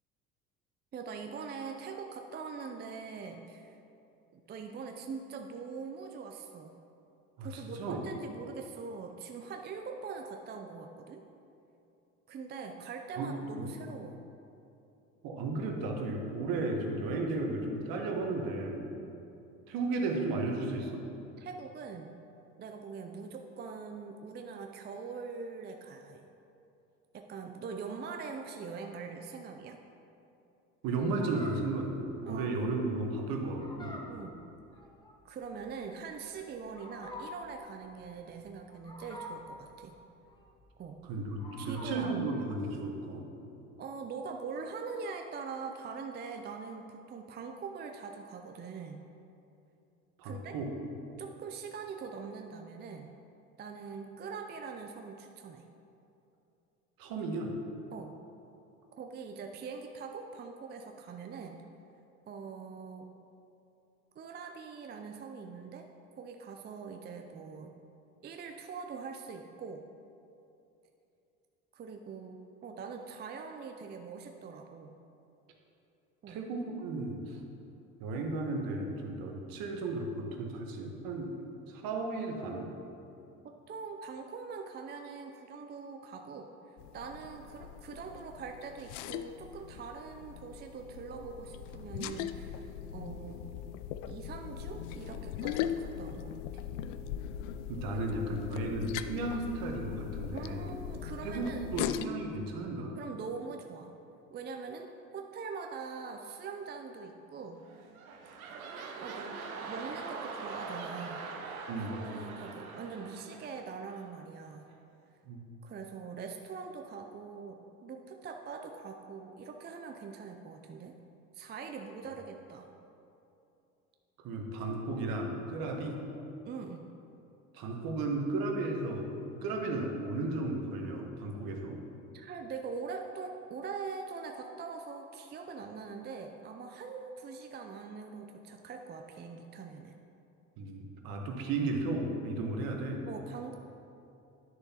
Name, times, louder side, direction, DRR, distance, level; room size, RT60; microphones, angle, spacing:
voice 1, 0.9-3.8 4.3-6.8 7.4-11.2 12.3-14.2 18.9-19.2 21.4-22.1 22.6-26.3 27.1-29.8 32.2-32.5 34.1-34.4 35.2-39.9 40.8-41.0 41.6-42.5 43.8-49.0 50.2-50.6 51.2-53.1 53.6-55.7 57.9-58.2 59.0-61.6 62.3-63.1 64.2-65.9 66.2-67.7 68.2-69.9 71.7-74.9 76.2-76.4 83.4-93.4 94.1-96.7 97.9-98.1 100.3-101.8 103.0-103.9 104.3-107.6 109.0-111.2 111.8-114.7 115.6-121.0 121.3-122.7 126.5-126.9 132.1-140.0 143.1-143.6, right 5 dB, 25° right, 4 dB, 0.5 m, -43 dB
voice 2, 7.4-8.1 13.2-13.3 13.6-13.7 15.2-18.8 19.7-21.1 30.8-34.0 41.0-43.3 50.2-50.7 57.0-57.5 76.3-77.4 78.0-81.3 81.7-82.7 97.7-100.7 101.2-103.0 111.7-112.0 115.2-115.4 124.2-126.0 127.5-131.8 140.6-143.1, right 2 dB, 55° right, 2 dB, 1.3 m, -34 dB
Fowl, 31.0-42.1, left 1 dB, 10° left, 1.3 m, -49 dB
sound 1, 86.8-102.1, left 10 dB, 65° left, 0.5 m, -40 dB
sound 2, 107.6-114.2 114.7-114.8, right 4 dB, 90° right, 0.8 m, -43 dB
11.0 x 6.5 x 2.9 m, 2.8 s
hypercardioid pair, 70°, 42 cm